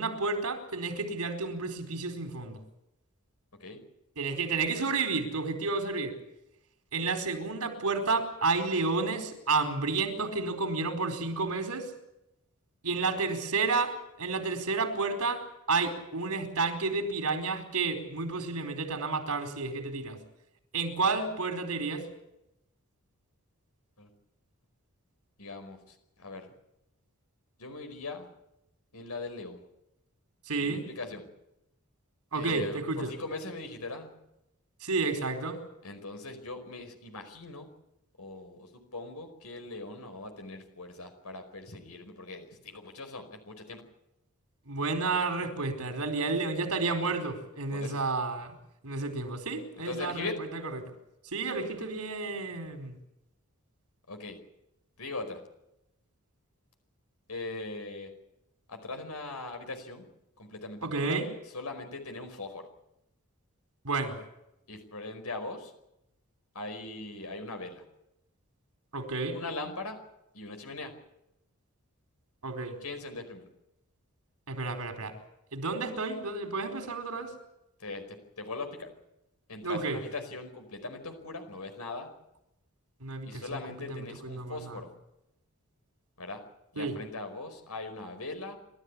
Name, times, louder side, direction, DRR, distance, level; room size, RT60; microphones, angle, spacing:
voice 1, 0.0-2.6 4.2-6.2 6.9-11.9 12.8-20.2 20.7-22.1 30.5-30.8 32.3-33.1 34.8-35.6 44.7-48.5 48.8-50.9 51.3-53.0 60.8-61.3 63.8-64.2 68.9-69.4 72.4-72.8 74.5-75.1 75.5-77.3 79.6-80.0 83.0-83.6 83.9-84.8 86.8-87.0, right 3 dB, 90° right, 6 dB, 4.5 m, -31 dB
voice 2, 25.4-26.5 27.6-28.3 28.9-29.6 30.6-31.2 32.3-34.1 35.8-37.7 38.2-43.8 47.7-48.0 49.8-50.4 51.8-51.9 54.1-54.4 55.0-55.4 57.3-58.1 58.7-60.0 60.4-61.2 61.5-62.7 64.7-65.7 66.5-67.8 69.3-70.0 70.3-70.9 72.8-73.4 77.8-78.9 79.5-82.1 83.3-84.9 86.2-86.4 86.7-88.6, left 3 dB, 90° left, 6 dB, 5.0 m, -40 dB
27.5 x 13.5 x 9.9 m, 0.86 s
head